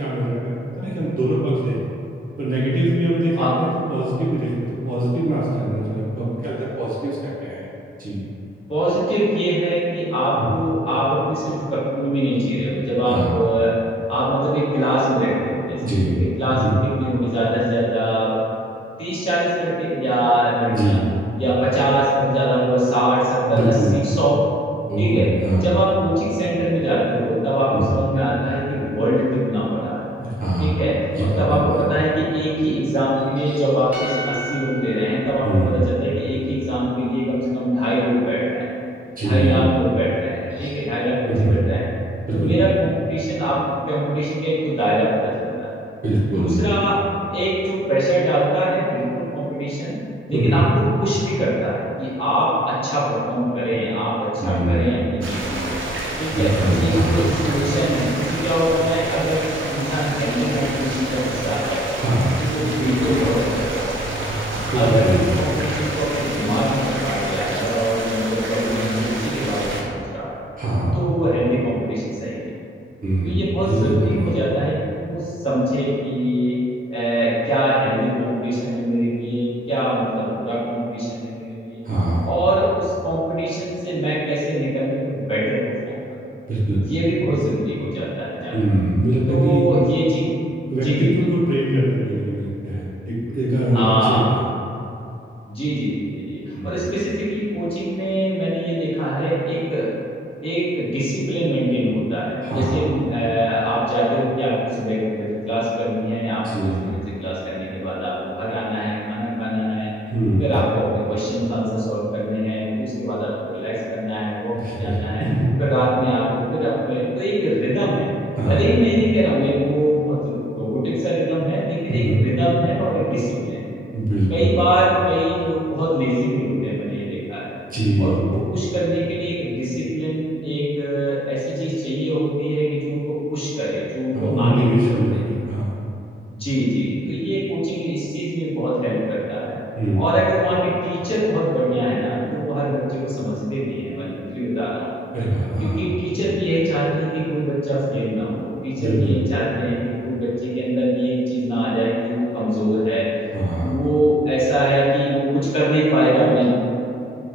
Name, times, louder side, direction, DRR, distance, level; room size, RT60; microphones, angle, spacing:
voice 1, 0.0-1.9 2.4-7.7 8.0-8.2 10.4-10.5 13.1-13.4 15.8-16.2 16.6-16.8 20.7-21.0 23.5-23.9 24.9-25.7 27.7-27.9 30.2-30.7 31.1-31.8 35.4-35.7 39.2-39.6 41.3-41.6 42.3-42.6 46.0-46.6 50.3-50.7 54.4-54.9 56.3-57.1 62.0-62.3 64.5-65.3 70.6-70.9 73.0-74.3 81.8-82.3 86.5-86.8 88.5-89.6 90.7-94.4 96.5-97.0 102.4-102.8 106.4-106.9 110.1-110.4 114.5-115.5 118.4-118.6 121.9-122.2 123.9-124.5 127.7-128.2 134.1-135.7 139.7-140.1 145.1-145.8 148.8-149.2 153.3-153.8, right 1 dB, 40° right, -8 dB, 0.7 m, -21 dB
voice 2, 8.7-13.7 14.1-18.3 19.0-21.0 21.3-24.4 25.0-25.3 25.6-30.1 30.6-38.7 39.2-41.8 42.3-45.7 46.3-47.0 47.3-49.9 50.3-55.8 56.2-61.8 62.4-64.2 64.7-70.4 70.9-72.5 73.2-76.6 76.9-81.8 82.2-86.0 86.8-88.5 89.3-90.3 90.7-91.1 93.7-94.3 95.5-99.9 100.4-109.9 110.4-115.2 115.6-118.0 118.4-123.6 124.3-127.5 128.0-134.7 136.3-139.6 140.0-145.0 145.6-153.1 153.6-156.4, right 1 dB, 25° left, -10 dB, 1.0 m, -22 dB
sound 1, 28.2-30.2 33.2-36.8 40.3-40.8, equal, 10° right, 0.5 m, -36 dB
sound 2, 55.2-69.8, right 2 dB, 70° right, 0.5 m, -28 dB
2.9 x 2.2 x 3.4 m, 2.6 s
wide cardioid pair, 125°, 21 cm